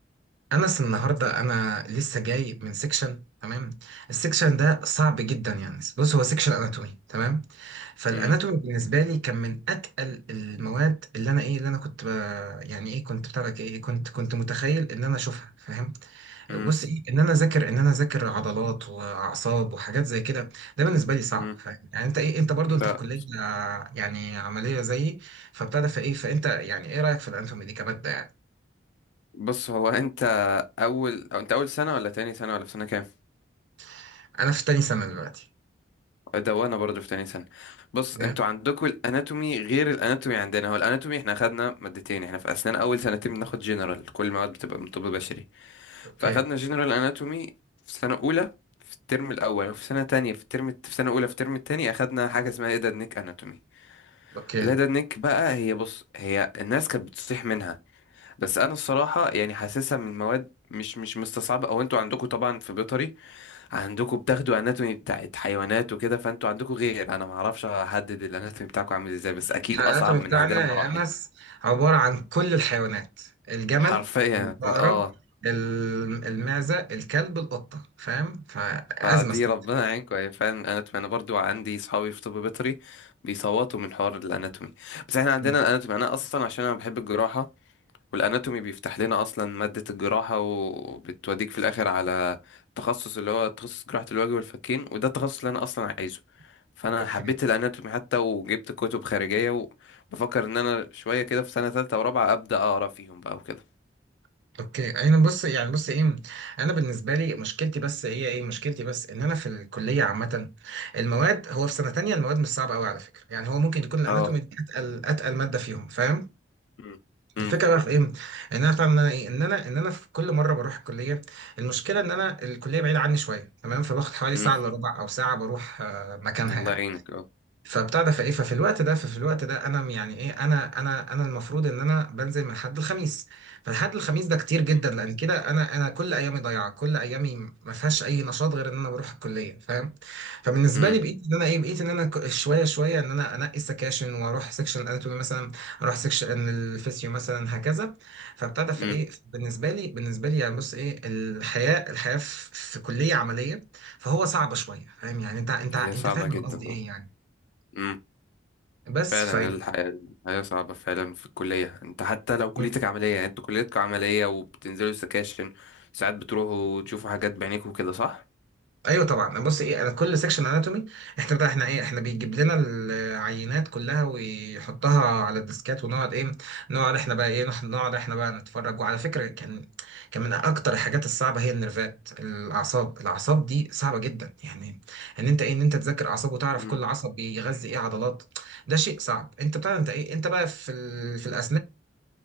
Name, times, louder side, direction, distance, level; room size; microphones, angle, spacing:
voice 1, 0.5-28.3 33.8-35.4 38.2-38.4 46.2-46.4 54.3-54.7 69.7-74.0 74.4-75.0 75.4-79.4 85.4-85.5 97.0-97.3 104.6-114.5 114.7-116.3 117.4-126.8 127.6-157.1 158.9-159.5 162.6-162.7 168.8-191.6, right 5 dB, 75° right, 0.4 m, -27 dB
voice 2, 29.4-33.1 36.3-47.5 47.9-48.5 49.1-53.6 53.9-54.0 54.3-57.8 58.2-71.0 73.8-75.1 79.0-87.5 88.1-96.2 96.8-103.6 114.1-114.3 116.8-117.0 117.4-117.5 124.3-124.5 126.4-127.2 140.7-141.0 148.8-149.0 155.8-156.8 157.7-158.0 159.1-168.2 186.6-186.8, left 6 dB, 75° left, 0.3 m, -28 dB
2.4 x 2.3 x 2.4 m
head